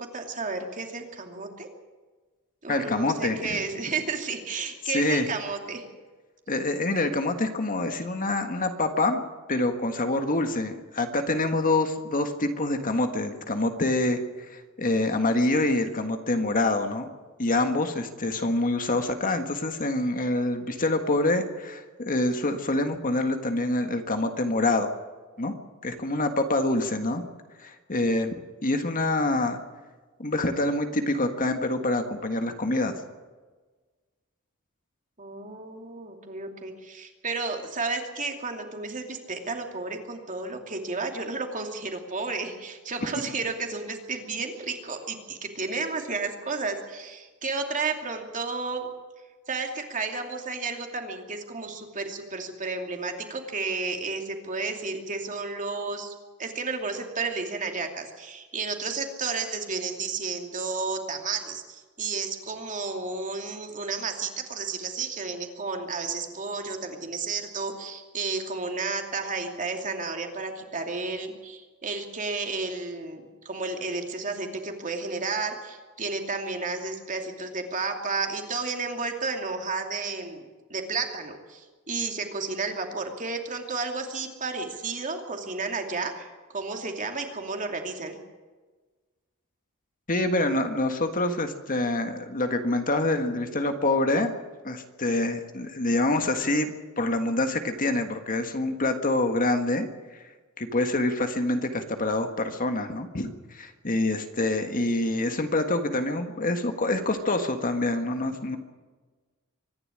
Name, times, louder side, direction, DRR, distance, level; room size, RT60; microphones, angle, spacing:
voice 1, 0.0-1.7 2.6-5.8 35.2-48.9 49.5-56.1 56.4-80.4 80.7-86.3 86.5-88.2, right 4 dB, 35° right, 3 dB, 2.7 m, -32 dB
voice 2, 2.7-3.6 4.9-5.3 6.5-9.2 9.5-14.2 14.5-17.1 17.4-24.9 25.4-25.5 25.8-27.2 27.6-28.3 28.6-29.6 30.2-32.9 90.1-94.3 94.6-99.9 100.6-108.6, left 2 dB, 40° left, 6 dB, 1.6 m, -26 dB
24.5 x 11.0 x 9.9 m, 1.3 s
head